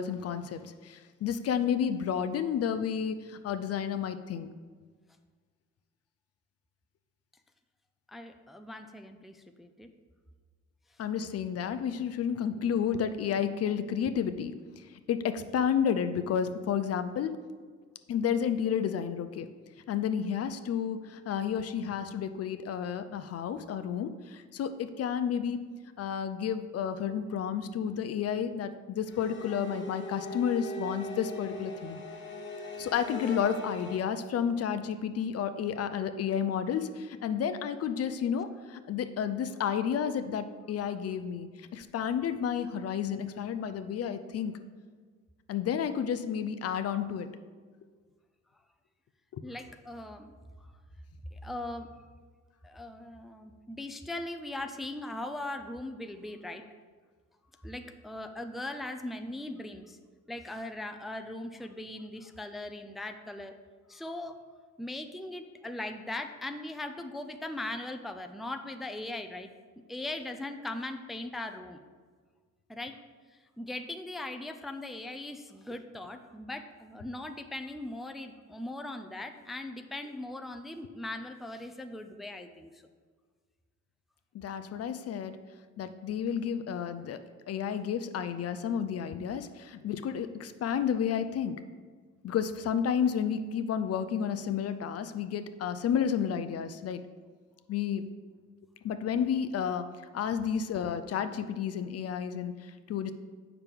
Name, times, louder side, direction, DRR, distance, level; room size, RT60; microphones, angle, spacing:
voice 1, 0.0-4.5 11.0-17.3 18.1-19.5 19.9-25.6 26.0-32.0 32.8-44.5 45.5-47.3 49.3-49.4 84.3-85.4 85.8-87.2 87.5-91.6 92.2-97.0 97.7-98.1 98.8-99.9 100.1-103.1, left 8 dB, 55° left, 10 dB, 0.5 m, -31 dB
voice 2, 8.1-9.9 49.4-50.3 51.3-51.9 52.6-56.6 57.6-60.0 60.3-63.5 63.9-64.3 64.8-69.5 69.9-71.8 72.7-73.0 73.3-82.8, left 2 dB, ahead, 6 dB, 0.4 m, -39 dB
sound 1, 29.1-34.0, left 1 dB, 40° left, 1.1 m, -40 dB
7.4 x 5.9 x 3.5 m, 1.5 s
cardioid pair, 90°, 30 cm